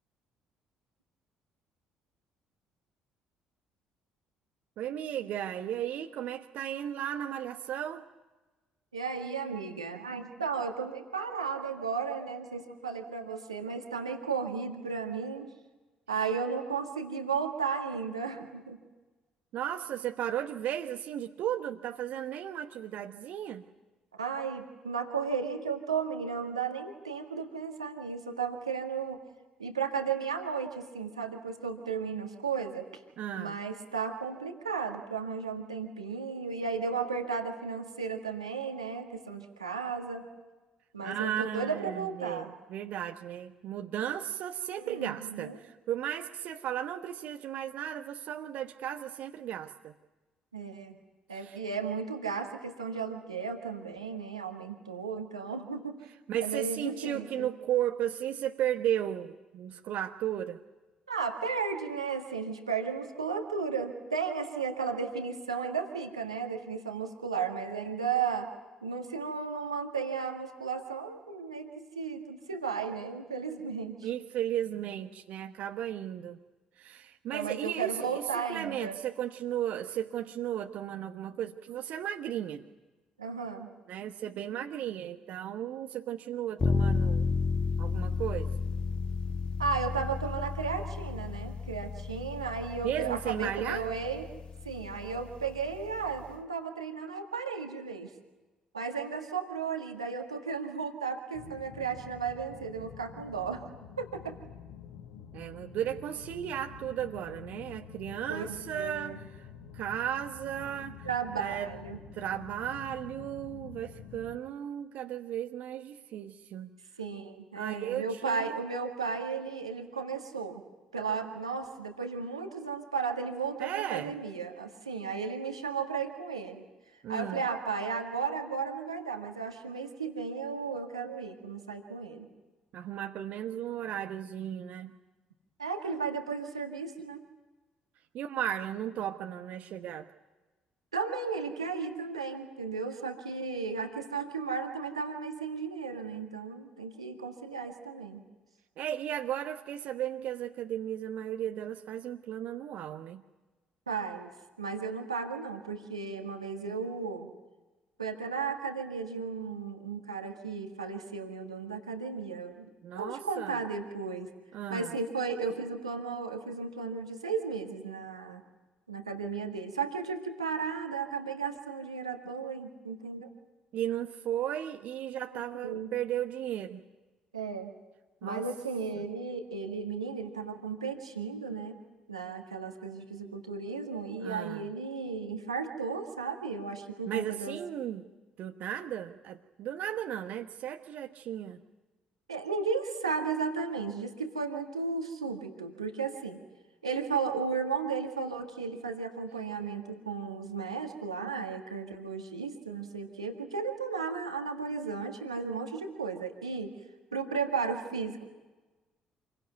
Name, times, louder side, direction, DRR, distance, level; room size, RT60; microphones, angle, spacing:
voice 1, 4.8-8.1 19.5-23.6 33.2-33.5 41.0-49.9 51.3-51.6 56.1-60.6 74.0-76.4 76.8-82.6 83.9-87.2 87.8-88.5 92.8-93.9 105.3-109.5 109.7-111.1 111.4-111.7 112.1-116.7 117.5-118.6 123.6-124.2 127.0-127.4 132.7-135.0 138.1-140.1 148.8-153.2 162.8-163.6 164.5-164.9 173.7-176.8 178.2-178.4 184.2-184.7 187.1-188.1 188.4-191.6, right 11 dB, 55° right, 5 dB, 1.1 m, -35 dB
voice 2, 8.9-15.5 16.1-18.8 24.2-29.2 29.6-32.9 33.4-40.3 40.9-42.5 44.8-45.5 50.5-51.0 51.3-56.0 56.4-57.5 61.1-68.5 68.8-74.0 77.3-79.0 83.2-83.7 89.6-94.2 94.7-98.1 98.7-103.6 104.0-104.4 108.3-109.2 111.0-112.0 117.0-120.6 120.9-126.6 127.1-132.3 135.6-137.2 140.9-148.2 153.9-154.3 154.6-157.3 158.0-162.7 162.9-164.3 164.7-168.4 168.9-173.3 175.3-175.9 177.3-177.7 178.2-181.8 182.1-187.6 192.3-196.4 196.8-206.7 207.1-208.2, right 5 dB, 85° right, 3 dB, 1.7 m, -34 dB
sound 1, 86.6-96.3, left 4 dB, 35° left, 1.2 m, -33 dB
sound 2, 101.3-114.4, left 8 dB, 65° left, 1.2 m, -48 dB
27.5 x 22.5 x 9.3 m, 1.2 s
figure-of-eight pair, 45°, 3 cm